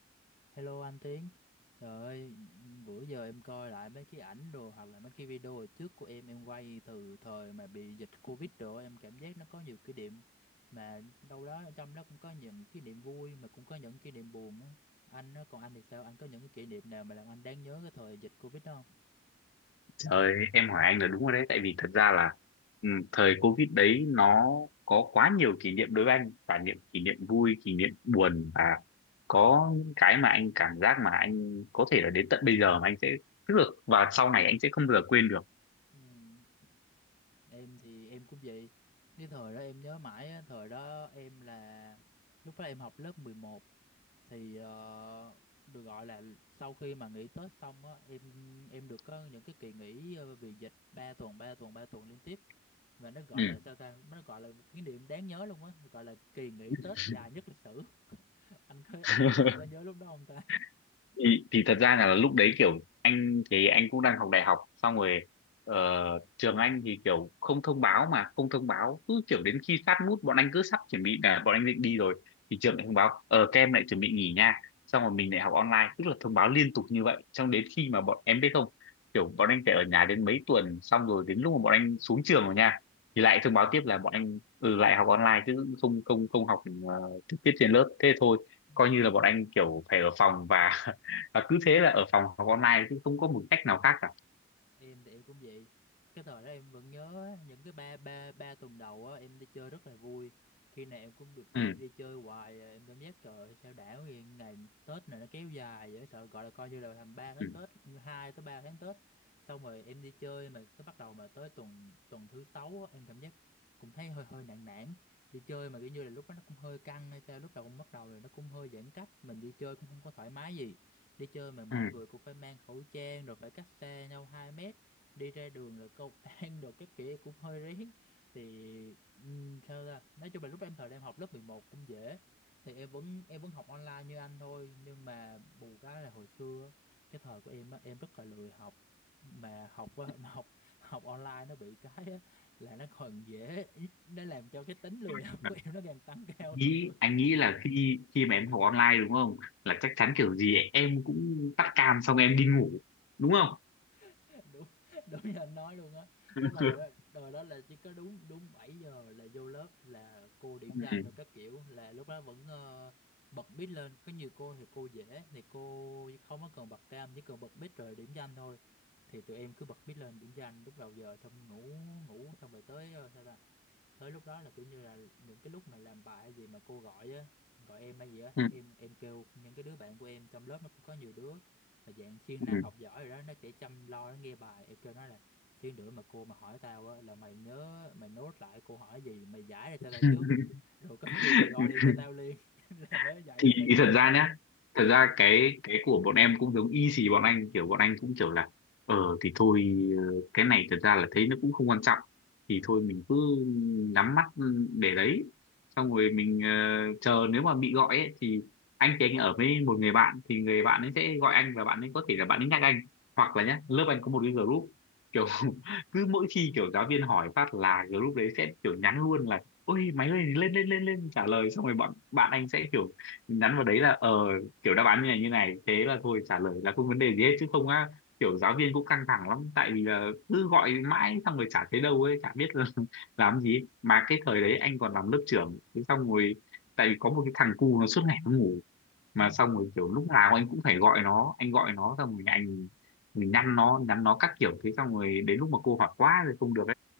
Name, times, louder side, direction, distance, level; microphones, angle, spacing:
voice 1, 0.5-1.4 1.8-10.2 10.7-14.8 15.1-18.9 35.9-36.7 37.5-38.7 39.1-42.0 42.4-43.6 44.3-45.4 45.7-52.4 53.0-60.5 61.1-61.4 88.7-88.9 94.8-95.7 96.1-100.3 100.8-109.0 109.5-113.4 113.8-115.0 115.3-124.8 125.2-132.2 132.6-136.7 137.1-138.7 139.2-146.9 153.9-162.9 163.3-168.6 169.1-173.4 174.0-177.3 177.6-181.4 181.9-185.2 185.6-190.3 190.8-194.2 202.5-202.8 234.8-235.0 239.2-239.5, left 2 dB, 45° left, 2.1 m, -48 dB
voice 2, 20.0-22.3 22.8-28.8 29.3-33.2 33.5-35.4 53.3-53.6 57.0-57.2 59.0-59.6 60.5-60.6 61.2-65.2 65.7-72.2 72.5-74.6 74.9-78.7 79.1-82.8 83.2-88.5 88.8-94.1 101.5-101.8 107.4-107.5 121.7-121.9 146.6-152.8 153.2-153.6 156.4-156.8 160.7-161.1 178.4-178.5 182.5-182.6 190.0-190.5 191.1-192.0 192.9-193.1 193.4-194.4 194.7-198.5 198.9-202.0 202.5-205.3 205.8-208.5 208.8-212.9 213.2-214.7 215.1-236.4 236.8-238.6 239.2-242.7 243.1-246.7, left 7 dB, 75° left, 0.4 m, -27 dB
head